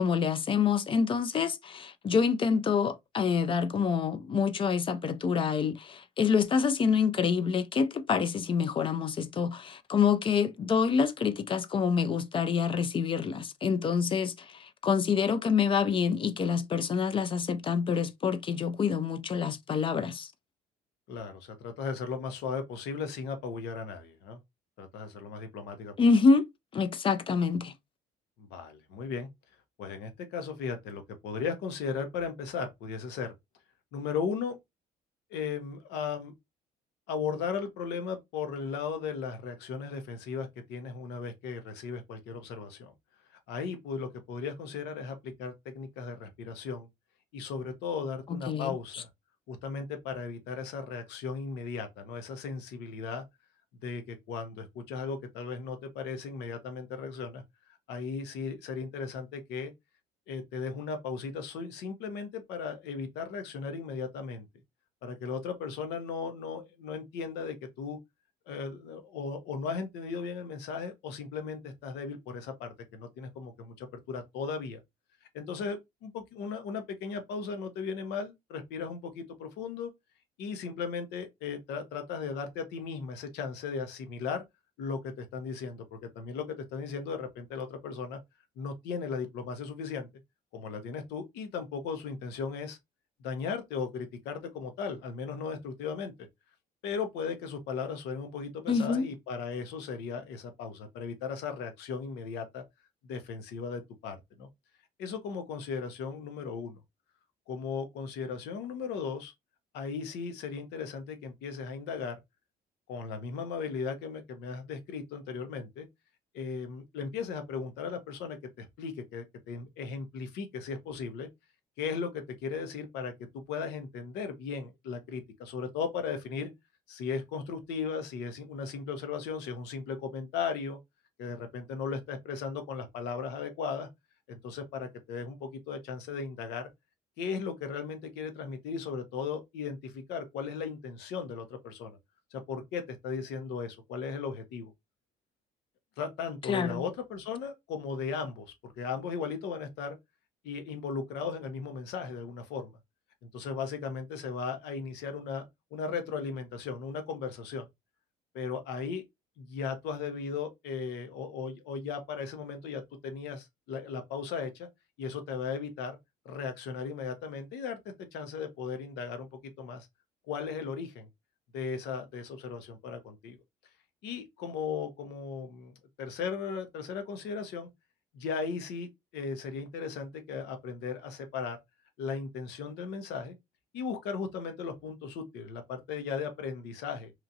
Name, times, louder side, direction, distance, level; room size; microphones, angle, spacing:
voice 1, 0.0-20.3 26.0-26.5 26.7-27.7 48.5-49.0 98.7-99.1 146.5-146.8, left 6 dB, 30° left, 0.4 m, -27 dB
voice 2, 21.1-24.4 24.8-25.9 28.4-29.3 29.8-33.3 33.9-34.6 35.3-36.3 37.1-42.9 43.5-46.9 47.3-49.1 49.5-53.2 53.8-57.4 57.9-59.7 60.3-64.5 65.0-68.0 68.5-74.8 75.3-79.9 80.4-84.4 84.8-88.2 88.6-90.1 90.5-92.8 93.2-96.1 96.8-102.6 103.1-104.5 105.0-106.8 107.5-109.3 109.7-112.1 112.9-115.9 116.3-121.3 121.8-126.5 126.9-130.8 131.2-133.9 134.3-136.7 137.2-142.0 142.3-144.7 146.0-150.0 150.4-152.7 153.3-155.5 155.7-157.6 158.3-159.0 159.4-164.7 165.0-166.0 166.2-169.3 169.6-169.9 170.3-171.1 171.5-173.4 174.0-177.7 178.1-181.6 182.0-183.4 183.7-187.1, left 5 dB, 85° left, 0.8 m, -36 dB
2.9 x 2.4 x 2.6 m
cardioid pair, 110°, 17 cm